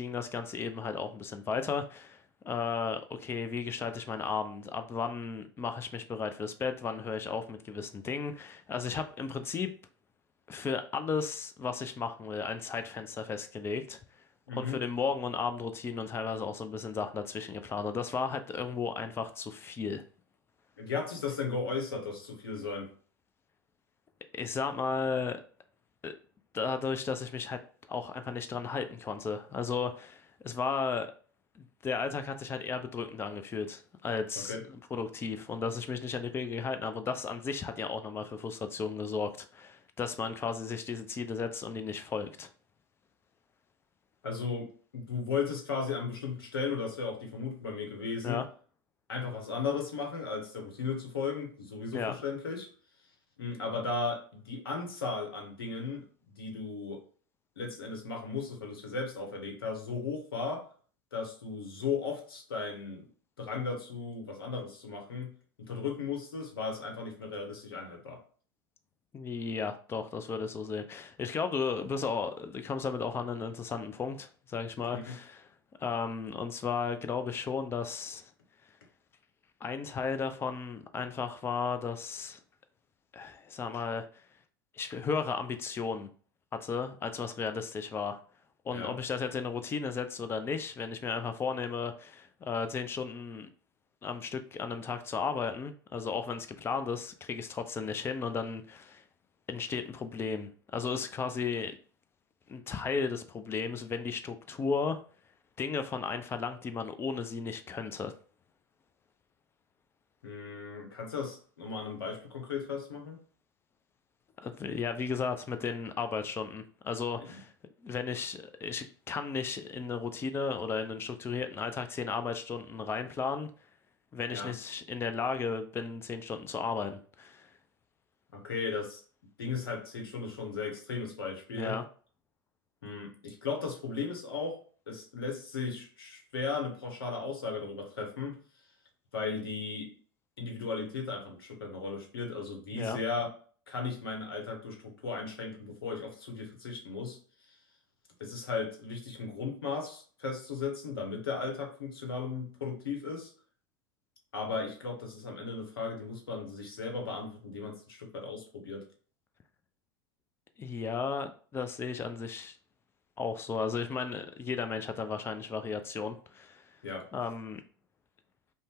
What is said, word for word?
ging das Ganze eben halt auch ein bisschen weiter. Äh, okay, wie gestalte ich meinen Abend? Ab wann mache ich mich bereit fürs Bett? Wann höre ich auf mit gewissen Dingen? Also ich habe im Prinzip für alles, was ich machen will, ein Zeitfenster festgelegt mhm. und für den Morgen- und Abendroutinen und teilweise auch so ein bisschen Sachen dazwischen geplant. Und das war halt irgendwo einfach zu viel. Wie hat sich das denn geäußert, das zu viel sein? Ich sag mal, dadurch, dass ich mich halt auch einfach nicht dran halten konnte. Also es war... Der Alltag hat sich halt eher bedrückend angefühlt als okay. produktiv und dass ich mich nicht an die Regeln gehalten habe. Und das an sich hat ja auch nochmal für Frustration gesorgt, dass man quasi sich diese Ziele setzt und die nicht folgt. Also du wolltest quasi an bestimmten Stellen, und das wäre auch die Vermutung bei mir gewesen, ja. einfach was anderes machen, als der Routine zu folgen, sowieso ja. verständlich. Aber da die Anzahl an Dingen, die du letzten Endes machen musstest, weil du es dir selbst auferlegt hast, so hoch war, dass du so oft deinen Drang dazu, was anderes zu machen, unterdrücken musstest, war es einfach nicht mehr realistisch einhaltbar. Ja, doch, das würde ich so sehen. Ich glaube, du bist auch, du kommst damit auch an einen interessanten Punkt, sage ich mal. Mhm. Ähm, und zwar glaube ich schon, dass ein Teil davon einfach war, dass, ich sag mal, ich höhere Ambitionen hatte, als was realistisch war. Und ja. ob ich das jetzt in eine Routine setze oder nicht, wenn ich mir einfach vornehme, äh, zehn Stunden am Stück an einem Tag zu arbeiten, also auch wenn es geplant ist, kriege ich es trotzdem nicht hin und dann entsteht ein Problem. Also ist quasi ein Teil des Problems, wenn die Struktur Dinge von einem verlangt, die man ohne sie nicht könnte. Hm, kannst du das nochmal an einem Beispiel konkret festmachen? Ja, wie gesagt, mit den Arbeitsstunden. Also wenn ich, ich kann nicht in eine Routine oder in einen strukturierten Alltag zehn Arbeitsstunden reinplanen, wenn ich ja. nicht in der Lage bin, zehn Stunden zu arbeiten. Okay, das Ding ist halt, zehn Stunden ist schon ein sehr extremes Beispiel. Ja. Ich glaube, das Problem ist auch, es lässt sich schwer eine pauschale Aussage darüber treffen, weil die Individualität einfach ein Stück eine Rolle spielt. Also wie ja. sehr kann ich meinen Alltag durch Struktur einschränken, bevor ich auf zu viel verzichten muss. Es ist halt wichtig, ein Grundmaß festzusetzen, damit der Alltag funktional und produktiv ist. Aber ich glaube, das ist am Ende eine Frage, die muss man sich selber beantworten, indem man es ein Stück weit ausprobiert. Ja, das sehe ich an sich auch so. Also ich meine, jeder Mensch hat da wahrscheinlich Variation. Ja. Ähm,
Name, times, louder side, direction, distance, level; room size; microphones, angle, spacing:
voice 1, 0.0-9.7 10.5-14.0 14.5-20.0 24.3-25.4 26.0-26.1 26.5-27.6 27.9-31.1 31.6-42.5 48.2-48.5 51.9-52.2 69.1-75.4 75.8-78.3 79.6-82.4 83.1-84.1 84.7-86.1 86.5-88.2 88.6-93.5 94.0-99.0 99.5-101.7 102.5-105.0 105.6-108.1 114.4-117.5 117.8-123.5 124.1-127.5 131.5-131.8 142.7-143.0 160.6-162.6 163.2-166.6 167.1-167.6, left 5 dB, 20° left, 0.4 m, -34 dB
voice 2, 14.5-14.8 20.8-22.9 34.4-34.6 44.2-48.4 49.1-52.7 53.4-56.1 56.4-57.0 57.6-60.7 61.1-63.1 63.4-65.3 65.6-68.2 74.9-75.2 88.7-89.0 110.2-113.2 117.2-117.4 124.3-124.5 128.3-129.0 129.4-131.8 132.8-134.6 134.9-138.4 139.1-139.9 140.4-143.3 143.7-147.2 147.5-147.6 148.2-153.3 154.3-158.9 166.8-167.1, left 5 dB, 80° left, 0.9 m, -36 dB
2.6 x 2.1 x 3.5 m
hypercardioid pair, 90°, 12 cm